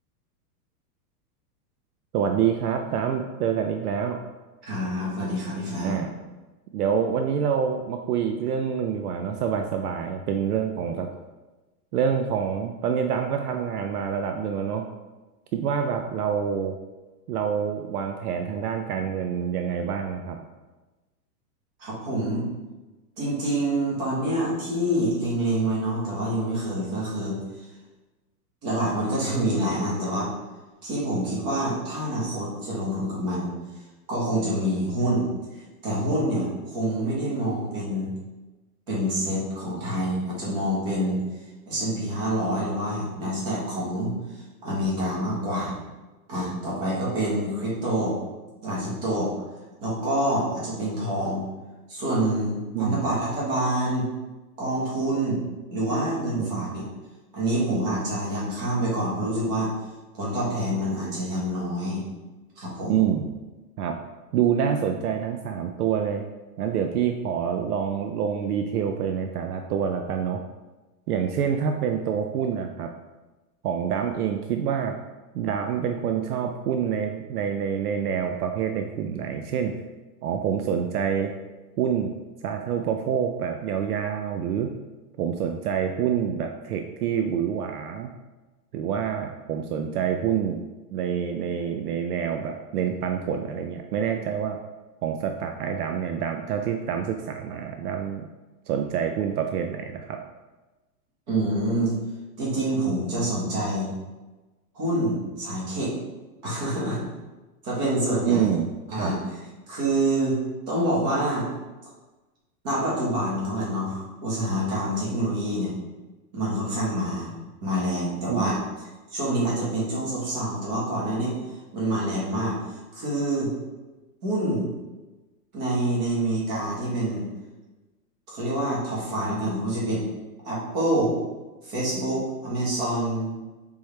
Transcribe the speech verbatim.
สวัสดีครับจำเจอกันอีกแล้วครับสวัสดีครับพี่แฟร์อ่าเดี๋ยววันนี้เรามาคุยอีกเรื่องหนึ่งดีกว่าเนอะสบายๆเป็นเรื่องของแบบเรื่องของตอนนี้ดำก็ทำงานมาระดับหนึ่งแล้วเนอะคิดว่าแบบเราเราวางแผนทางด้านการเงินยังไงบ้างนะครับครับผมจริงๆตอนเนี้ยที่เล็งๆไว้เนาะแต่ว่ายังไม่เคยก็คือหลักๆมันก็จะมีหลายอันแต่ว่าที่ผมคิดว่าถ้าอนาคตจะลงทุนกับมันก็คงจะมีหุ้นแต่หุ้นเนี่ยคงไม่ได้มองเป็นเป็นเซ็ตของไทยอาจจะมองเป็น เอส แอนด์ พี ห้าร้อยหรือว่า NASDAQ ของอเมริกามากกว่าอ่ะต่อไปก็เป็นคริปโตตลาดคริปโตแล้วก็อาจจะเป็นทอง ส่วนพันธบัตรรัฐบาลกองทุนหรือว่าเงินฝากเนี่ยอันนี้ผมอาจจะยังข้ามไปก่อนเพราะรู้สึกว่าผลตอบแทนมันอาจจะยังน้อยครับผมอืมครับดูน่าสนใจทั้งสามตัวเลยงั้นเดี๋ยวพี่ขอลองลงดีเทลไปในแต่ละตัวแล้วกันเนาะอย่างเช่นถ้าเป็นตัวหุ้นนะครับของดัมเองคิดว่าดัมเป็นคนชอบหุ้นในในในในแนวประเภทในกลุ่มไหนเช่นอ๋อผมสนใจหุ้นสาธารณูปโภคแบบยาวๆหรือผมสนใจหุ้นแบบเทคที่หวือหวา หรือว่าผมสนใจหุ้นในในในแนวแบบเน้นปันผลอะไรเงี้ยไม่แน่ใจว่าของสตาร์ไอดัมเนี่ยดัมเท่าที่ดัมศึกษามาดัมสนใจหุ้นประเภทไหนนะครับอืมจริงๆผมจะสนใจหุ้นสายเทคจะเป็นส่วนใหญ่อืมคอ่ารับคือต้องบอกว่าณปัจจุบันแล้วกันเนาะอุตสาหกรรมเทคโนโลยีเนี่ยมันค่อนข้างมามาแรงแต่ว่าอืมช่วงนี้อาจจะเป็นช่วงซบเซาแต่ว่าก่อนหน้านี้มันมาแรงมากคือหุ้นในในอเมริกาที่เป็นเขาเรียกว่าท็อปไฟว์แล้วกันก็จะเป็น Apple Facebook Amazon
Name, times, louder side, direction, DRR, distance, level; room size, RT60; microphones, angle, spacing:
voice 1, 2.1-4.2 5.8-6.1 6.7-11.1 11.9-14.8 15.5-16.8 17.3-20.4 52.7-53.1 56.4-56.7 62.9-63.3 63.8-63.9 64.3-66.2 66.6-70.4 71.1-72.9 73.6-74.9 75.3-79.7 80.2-81.3 81.8-82.1 82.4-84.7 85.2-88.1 88.7-90.6 90.9-94.6 95.0-98.3 98.7-100.2 108.3-108.7 109.0-109.1 118.3-118.5, right 8 dB, 75° right, 5 dB, 0.5 m, -27 dB
voice 2, 4.7-6.0 21.8-22.4 23.2-27.4 28.6-30.3 30.8-33.5 34.1-35.3 35.5-38.1 38.9-41.2 41.7-45.7 46.3-48.2 48.6-49.3 49.8-51.4 51.9-54.1 54.6-55.4 55.7-56.8 57.3-59.7 60.1-62.0 62.6-63.0 101.3-101.9 102.4-103.9 104.7-105.9 106.4-107.0 107.6-108.6 108.9-109.2 109.7-110.4 110.7-111.5 112.6-115.7 116.3-117.3 117.6-118.6 119.1-121.3 121.7-122.6 122.9-123.5 124.2-124.7 125.5-127.3 128.3-130.1 130.4-131.1 131.6-133.3, right 1 dB, 30° right, -6 dB, 1.3 m, -26 dB
4.5 x 3.5 x 3.2 m, 1.2 s
supercardioid pair, 175°, 47 cm